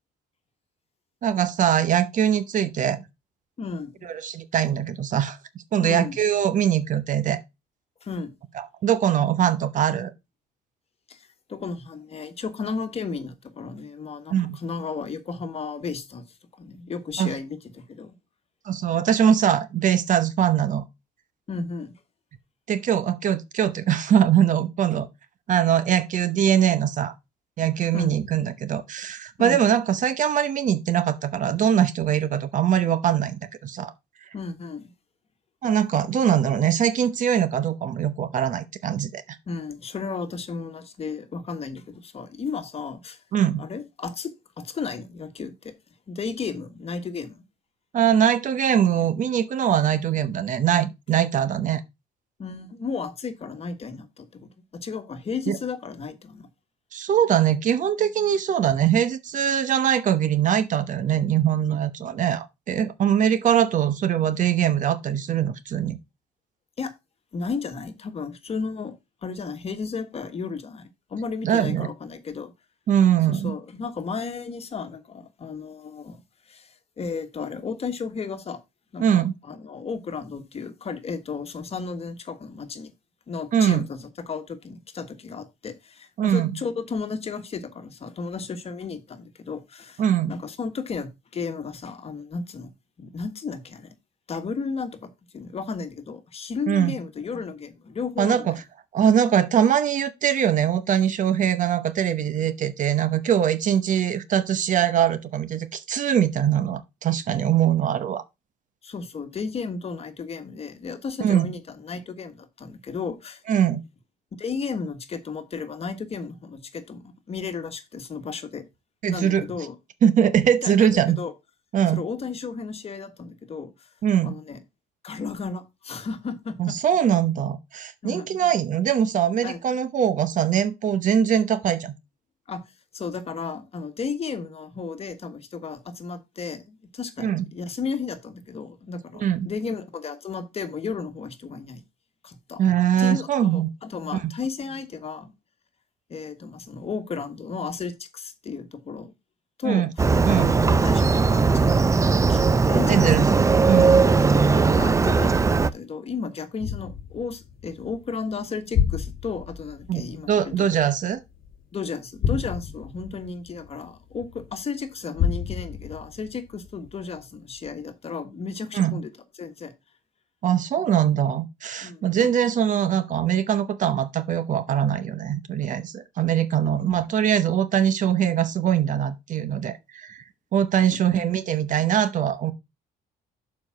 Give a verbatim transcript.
なんかさ、野球についてうん、いろいろ知りたいんだけどさ、今度野球うん、を見に行く予定で、うん。なんかどこのファンとかある？どこの班ね、一応神奈川県民だったからね、まあなんか神うん。奈川、横浜ベイスターズとかね、よく試合あ、見てたけど。そうそう、私もさ、ベイスターズファンなの。うんうん、で、今日、あ、今日、今日っていうか、あの、今度、あの、野球 ディーエヌエー のさ、野球見に行うん、くんだけど、まあでもうん、なんか最近あんまり見に行ってなかったから、どんな人がいるかとかあんまりわかんないんだけどさ、うん、うん。まあなんかどうなんだろうね。最近強いのかどうかもよくわからないって感じで。うん、それは私も同じでわかんないんだけどさ、今さ、うん。あれ暑く、暑くない野球って。デイゲームナイトゲーム？あ、ナイトゲームを見に行くのはナイトゲームだね。ナイ、ナイターだね。うん、もう暑いからナイターになったってこと？あ、違うか、平日だからナイターな。そうだね。基本的にそうだね。平日じゃない限りナイターだよね。日本のやつはね。え、アメリカだとそれはデイゲームであったりするの、普通に？いや、ないんじゃない？多分普通の、あれじゃない？平日はやっぱ夜じゃない？あんまり見てだよね。ないからわかんないけど、うん。そうそう。なんか前にさ、なんか、あのー、えっと、あれ、大谷翔平がさ、なんか、うん。あの、オークランドっていうカリ、えっと、そのサンノゼの近くの町に、のチームとうん。戦う時に来た時があって、まあ、そうん。ちょうど友達が来てたからさ、友達と一緒に見に行ったんだけど、うん。なんかその時のゲームがさ、あの、なんつうの、なんつうんだっけ、あれ。ダブルなんとかっていうのわかんないんだけど、昼うん。のゲームと夜のゲーム、両あ、なんか、方あるのね。あ、なんかたまに言ってるよね。大谷翔平がなんかテレビで出てて、なんか今日は一日二つ試合があるとか見てて、きつーみたいなのは確かに思うのあるわ。そうそう、デイゲームとナイトゲームで、で、私たちが見うん、に行ったのはナイトゲームだったんだけど、うん、デイゲームのチケット持ってれば、ナイトゲームの方のチケットも見れるらしくて、その場所で。え、なんだけずる。ど、え、みたいなんずるじゃん。だけど、それうん、大谷翔平の試合だったんだけど、うん。あのね、ガラガラ。あ、そうなんだ。人気うん。ないの？でもさ、アメリカの方がさ、年俸全然高いじゃん。あ、そう、だから、あの、デイゲームの方で多分人が集まって、確かうん、休みの日だったんだけど、だから、うん。デイゲームの方で集まって、もう夜の方は人がいないかった。っていへえ、うのそうなの？と、あと、まあ、うん、対戦相手が、えっと、まあ、その、オークランドのアスレチックスっていうところうん、と、うん。あの、大谷翔平が活躍してたチームで、エンゼルス。うん、っていうところだったけど、今逆にその、オース、えっと、オークランドアスレチックスと、あとなんだっけ、うん。ド、今言ったドジャース。ドジャース。ドジャースは本当に人気だから、多く、アスレチックスはあんま人気ないんだけど、アスレチックスとドジャースの試合だったらめちゃくちゃ混んでた。全然。あ、そうなんだ。まあ、うん。全然その、なんかアメリカのことは全くよくわからないよね。とりあえず。アメリカの、まあ、とりあえず大谷翔平がすごいんだなっていうので、大谷翔平見てみたいなとは思う。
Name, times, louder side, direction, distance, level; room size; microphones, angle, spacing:
voice 1, 1.2-3.0 4.0-5.4 5.7-7.4 8.5-10.1 14.3-14.6 17.2-17.3 18.6-20.9 22.7-25.1 25.5-27.1 27.6-33.9 35.6-39.2 43.3-43.6 47.9-51.8 55.5-55.6 56.9-66.0 71.4-71.9 72.9-73.5 79.0-79.3 83.5-83.8 86.2-86.6 90.0-90.3 96.7-96.9 98.2-98.5 98.9-108.2 111.2-111.5 113.5-113.8 119.0-119.4 120.0-121.2 121.7-122.0 124.0-124.4 126.6-131.9 137.2-137.5 139.2-139.5 142.6-143.7 144.1-144.3 149.6-149.9 150.2-150.5 152.9-154.0 159.9-160.0 160.3-161.2 168.7-169.0 170.4-180.2 180.5-182.5, right 9 dB, 50° right, 0.9 m, -22 dB
voice 2, 3.6-4.1 5.8-6.2 8.0-8.3 11.1-16.2 16.6-18.1 21.5-21.9 27.9-28.2 29.4-29.6 34.3-34.9 39.5-43.2 43.6-45.7 46.1-47.4 52.4-56.5 66.8-66.9 67.3-68.9 69.2-72.5 73.3-78.6 78.9-82.9 83.3-92.7 93.0-93.9 94.3-98.6 108.8-113.4 114.4-118.6 119.1-119.8 120.6-120.9 121.2-121.3 121.9-123.9 124.2-124.6 125.0-126.8 128.0-128.3 129.4-129.6 132.5-132.6 132.9-141.8 142.2-142.6 143.0-145.3 146.1-149.1 149.6-149.9 150.3-153.3 154.0-154.1 154.4-160.7 161.7-169.1 169.4-169.7 171.8-172.3, left 5 dB, 35° left, 1.4 m, -34 dB
Motorcycle, 150.0-155.7, right 4 dB, 20° right, 0.5 m, -19 dB
sound 1, 156.6-161.6 162.1-164.5 165.1-167.2 167.7-167.8, left 8 dB, 60° left, 1.2 m, -30 dB
7.0 x 4.8 x 5.9 m
cardioid pair, 110°, 17 cm